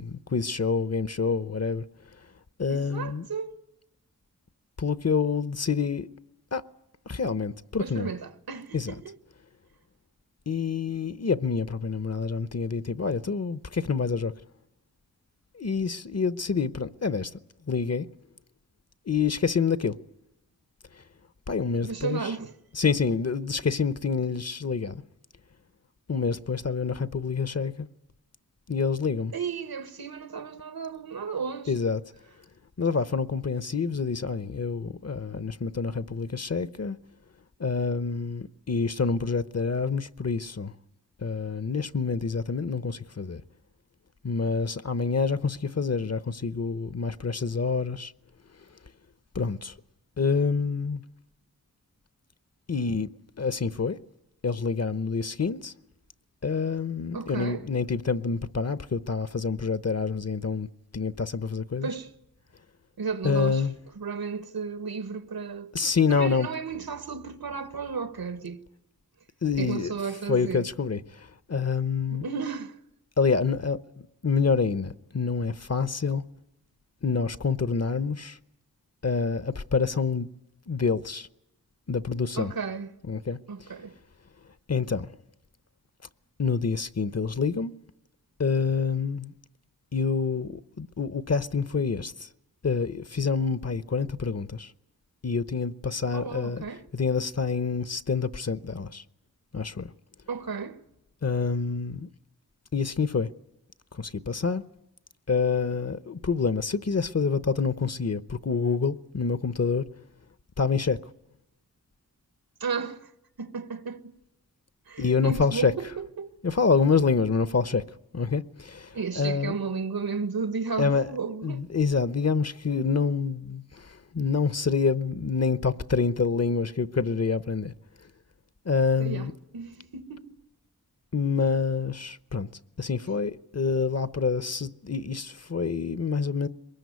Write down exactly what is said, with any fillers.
quiz show, game show, whatever. Exato. Uh, pelo que eu decidi, ah, realmente, por que não? Exato. E, e a minha própria namorada já me tinha dito, tipo, olha, tu porquê é que não vais ao Joker? E, e eu decidi, pronto, é desta. Liguei e esqueci-me daquilo. Pai, um mês depois... Sim, sim, esqueci-me que tinha-lhes ligado. Um mês depois estava eu na República Checa e eles ligam-me. E ainda por cima não estavas nada, nada longe. Exato. Mas opá, foram compreensivos. Eu disse, olhem, eu uh, neste momento estou na República Checa um, e estou num projeto de Erasmus, por isso uh, neste momento exatamente não consigo fazer. Mas amanhã já consegui fazer, já consigo mais por estas horas. Pronto. Um, e assim foi. Eles ligaram-me no dia seguinte. Um, okay. Eu nem, nem tive tempo de me preparar porque eu estava a fazer um projeto de Erasmus e então tinha de estar sempre a fazer coisas. Pois. Exato, não estavas uh, propriamente livre para... Sim, não, não. Não é muito fácil preparar para o Joker, tipo... E foi o que eu descobri. Um, aliás, melhor ainda, não é fácil nós contornarmos uh, a preparação deles, da produção. Ok. Ok. okay. Então, no dia seguinte eles ligam uh, e o, o, o casting foi este. Uh, fizeram-me pai, quarenta perguntas e eu tinha de passar, oh, okay. uh, eu tinha de acertar em setenta por cento delas, acho eu. Ok. Um, e assim foi. Consegui passar. Uh, o problema, se eu quisesse fazer batota não conseguia, porque o Google, no meu computador, estava em checo. Ah. E eu não falo checo. Eu falo algumas línguas, mas não falo checo, ok? E a checo uh, é uma língua mesmo do diabo. É uma, exato, digamos que não, não seria nem top trinta de línguas que eu quereria aprender. Uh, yeah. Mas, pronto, assim foi. Uh, lá para... Isto foi mais ou menos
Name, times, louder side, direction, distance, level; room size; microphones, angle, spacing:
voice 1, 0.0-1.8 2.6-3.3 4.8-6.1 6.5-6.6 7.1-8.1 8.7-9.0 10.5-14.3 15.5-17.3 17.7-18.1 19.1-19.9 21.5-22.2 22.7-25.0 26.1-27.9 28.7-29.3 31.7-32.0 32.8-37.0 37.6-40.7 41.2-43.4 44.2-48.1 49.3-49.7 50.2-51.0 52.7-53.1 53.4-54.0 54.4-55.7 56.4-60.7 60.9-61.9 63.2-63.7 65.7-66.5 69.4-69.9 70.3-72.2 73.2-73.8 74.2-76.2 77.0-78.4 79.0-80.3 80.7-81.3 81.9-82.5 83.1-83.4 84.7-85.1 86.4-87.7 88.4-89.3 89.9-92.3 92.6-94.7 95.2-96.6 96.9-99.0 99.5-99.9 101.2-102.1 102.7-103.3 103.9-104.6 105.3-109.8 110.6-111.0 115.0-115.7 116.4-117.8 118.1-119.5 120.8-121.1 121.4-127.7 128.6-129.3 131.1-132.5 132.8-136.5, left 5 dB, 45° left, 0.9 m, -27 dB
voice 2, 2.7-3.6 7.8-9.1 21.8-22.5 29.3-31.7 57.1-57.6 61.8-62.1 63.0-63.6 63.9-65.7 66.1-68.6 69.6-70.7 72.1-72.8 82.3-82.9 83.5-83.9 96.1-96.8 100.3-100.8 112.6-113.1 113.4-114.1 114.9-116.3 118.9-121.6 129.0-129.3 129.5-130.4, right 5 dB, 75° right, 1.6 m, -33 dB
23.0 x 21.0 x 9.6 m
cardioid pair, 55°, 37 cm